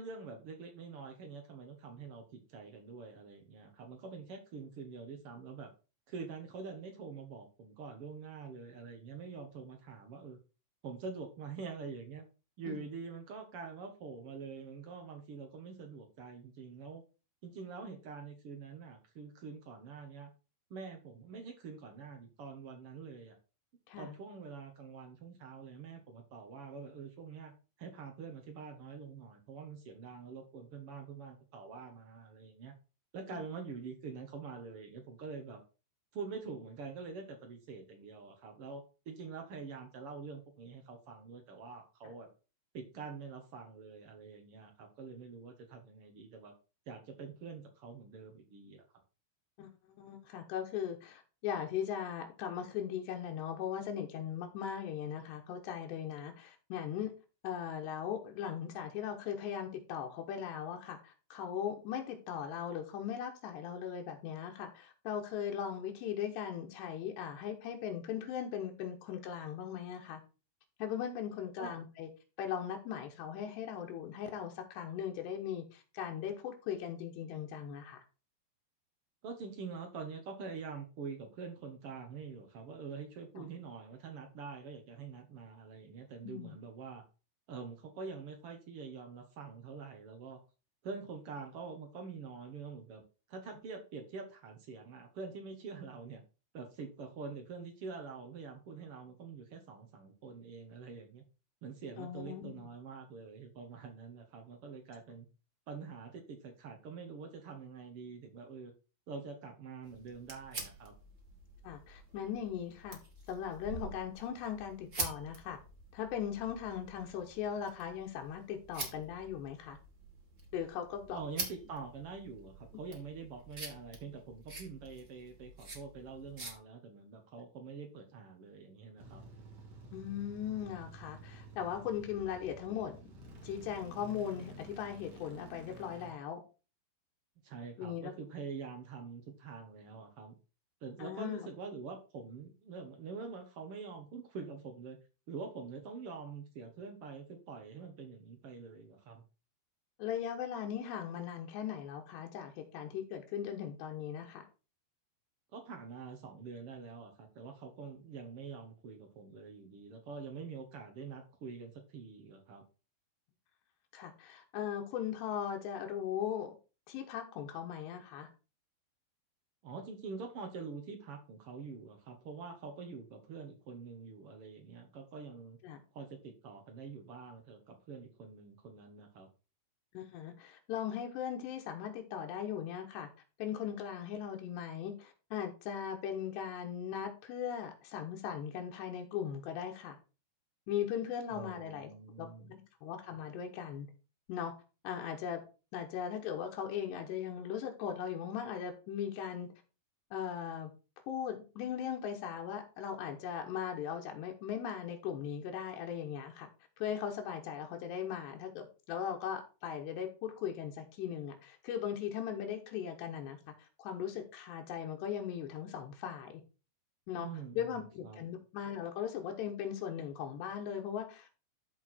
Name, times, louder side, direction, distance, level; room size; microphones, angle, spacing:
voice 1, 0.0-5.7 6.1-10.4 10.8-12.2 12.6-17.0 17.4-20.3 20.7-23.4 24.0-27.5 27.8-32.7 33.1-35.6 36.1-42.3 42.7-46.5 46.9-49.0 71.6-71.8 79.2-87.0 87.5-90.4 90.8-93.0 93.3-96.2 96.5-101.2 101.6-105.3 105.7-108.7 109.1-110.9 121.1-129.2 137.4-140.3 140.8-145.0 145.3-149.2 155.5-162.6 169.6-175.6 175.9-179.3 191.3-192.4 217.2-218.2, right 5 dB, 90° right, 1.2 m, -46 dB
voice 2, 49.6-57.1 57.4-70.2 70.8-72.1 72.4-78.0 83.4-83.5 86.2-86.6 102.0-102.6 111.6-113.0 113.3-115.6 115.9-119.8 120.5-121.2 129.9-133.0 133.4-136.4 137.8-138.1 141.0-141.5 150.0-154.5 163.9-166.5 166.9-168.3 175.6-175.8 180.0-183.1 183.4-190.0 190.7-191.9 192.2-193.9 194.3-194.5 194.8-195.4 195.7-199.5 200.1-200.7 201.1-206.5 206.8-216.3 217.1-217.3 217.6-221.3, left 9 dB, 90° left, 3.4 m, -39 dB
sound 1, 109.8-126.5, right 3 dB, 30° right, 1.4 m, -46 dB
sound 2, 129.0-136.1, right 1 dB, 50° right, 3.2 m, -51 dB
13.0 x 4.5 x 4.4 m
omnidirectional pair, 4.8 m